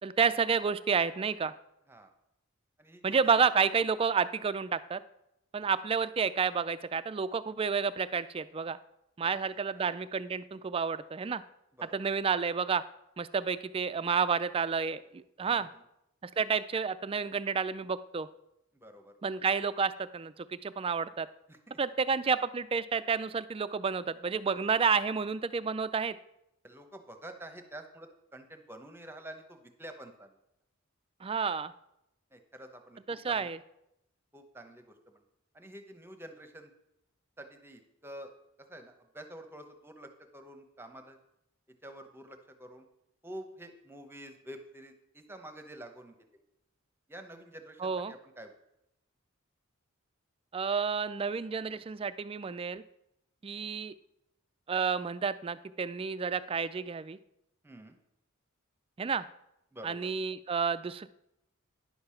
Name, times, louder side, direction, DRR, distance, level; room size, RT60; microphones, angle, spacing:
voice 1, 0.0-1.5 3.0-5.0 5.5-8.8 9.2-11.4 11.9-12.8 13.2-15.7 16.4-18.3 19.2-21.3 21.8-26.2 31.2-31.7 33.1-33.6 47.8-48.1 50.5-52.8 53.4-53.9 54.7-57.2 59.0-59.3 59.8-61.1, right 5 dB, 25° right, 14 dB, 0.3 m, -30 dB
voice 2, 2.8-3.4 5.6-5.7 9.2-9.4 9.7-9.9 11.8-12.1 15.4-15.8 18.8-19.1 21.5-21.8 26.6-30.4 32.3-33.5 34.3-35.2 35.5-36.7 37.4-38.3 38.7-41.2 41.7-42.9 43.2-46.4 47.1-48.5 53.6-53.8 57.6-58.0 59.7-60.1, right 1 dB, 10° right, 6 dB, 0.9 m, -48 dB
10.5 x 6.8 x 5.7 m, 0.82 s
head